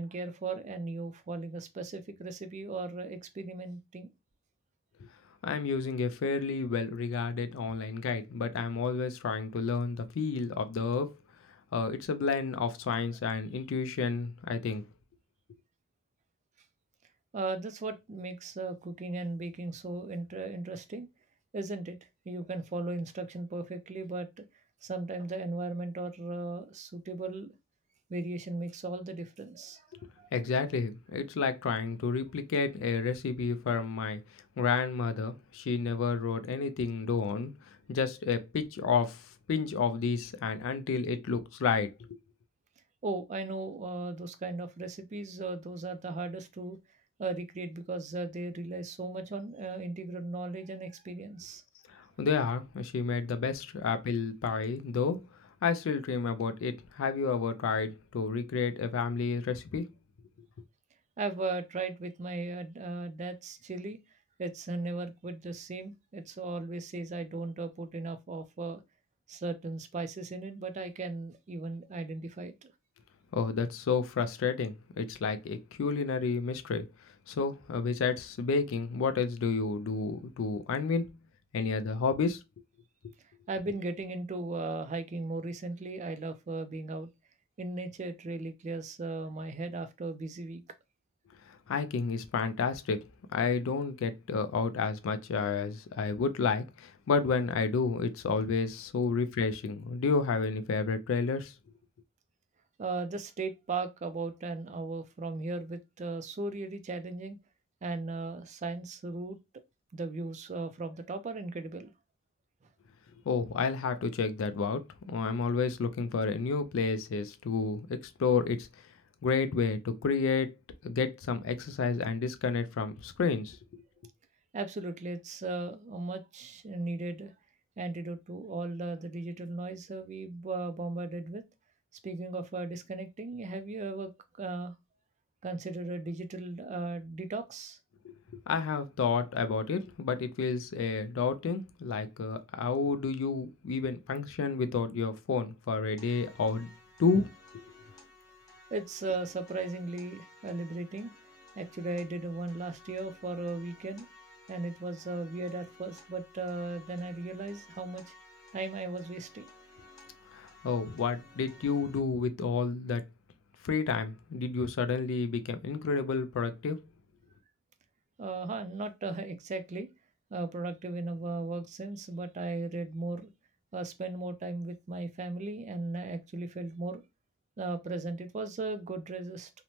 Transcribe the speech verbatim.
care for, and you following a specific recipe or experimenting? I'm using a fairly well regarded online guide, but I'm always trying to learn the feel of the herb. Uh, it's a blend of science and intuition, I think. Uh, that's what makes uh, cooking and baking so inter- interesting, isn't it? You can follow instruction perfectly, but sometimes the environment or uh, suitable variation makes all the difference. Exactly. It's like trying to replicate a recipe from my grandmother. She never wrote anything down, just a pinch of pinch of this and until it looks right. Oh, I know uh, those kind of recipes. Uh, those are the hardest to uh, recreate because uh, they rely so much on uh, integral knowledge and experience. There, she made the best apple pie, though I still dream about it. Have you ever tried to recreate a family recipe? I've uh, tried with my uh, d- uh, dad's chili. It's uh, never quite the same. It's always says I don't uh, put enough of uh, certain spices in it, but I can even identify it. Oh, that's so frustrating. It's like a culinary mystery. So, uh, besides baking, what else do you do to unwind? Any other hobbies? I've been getting into uh, hiking more recently. I love uh, being out in nature. It really clears uh, my head after a busy week. Hiking is fantastic. I don't get uh, out as much as I would like, but when I do, it's always so refreshing. Do you have any favorite trailers? Uh, the state park about an hour from here with uh, so really challenging and uh, science route. The views uh, from the top are incredible. Oh, I'll have to check that out. I'm always looking for a new places to explore. It's great way to create, get some exercise and disconnect from screens. Absolutely, it's uh, a much needed antidote to all uh, the digital noise uh, we uh, bombarded with. Speaking of uh, disconnecting, have you ever uh, considered a digital uh, detox? I have thought about it, but it feels a daunting. Like, uh, how do you even function without your phone for a day or two? It's uh, surprisingly uh, liberating. Actually, I did one last year for a weekend, and it was uh, weird at first, but uh, then I realized how much time I was wasting. Oh, what did you do with all that free time? Did you suddenly become incredible productive? Uh, huh, not uh, exactly uh, productive in a wo- work sense, but I read more, uh, spent more time with my family, and I actually felt more uh, present. It was a good resist.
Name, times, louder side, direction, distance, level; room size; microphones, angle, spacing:
voice 1, 0.0-4.1 17.3-21.1 21.5-22.0 22.3-24.4 24.8-27.5 28.1-29.8 30.2-30.3 43.0-46.8 47.2-51.6 61.2-64.0 64.4-68.8 69.3-72.7 83.5-87.1 87.6-90.6 102.8-107.4 107.8-109.4 109.9-111.9 124.5-127.3 127.8-131.4 132.0-134.1 134.4-134.7 135.4-137.8 148.7-151.1 151.6-154.1 154.5-158.1 158.5-159.5 168.2-169.9 170.3-173.3 173.7-177.0 177.6-179.5, right 3 dB, 35° right, 0.3 m, -37 dB
voice 2, 5.4-11.1 11.7-14.8 30.3-34.2 34.6-37.5 37.9-39.2 39.5-42.2 51.9-55.2 55.6-59.9 73.3-76.9 77.3-81.2 81.5-82.4 83.0-83.1 91.7-93.0 93.3-101.5 113.3-114.8 115.1-118.7 119.2-120.5 120.8-123.6 138.0-138.1 138.5-146.7 147.0-147.3 147.5-147.6 160.3-163.0 163.6-166.8, left 5 dB, 65° left, 0.3 m, -30 dB
sound 1, 146.0-162.0, left 2 dB, 15° left, 0.8 m, -56 dB
2.7 x 2.0 x 3.0 m
head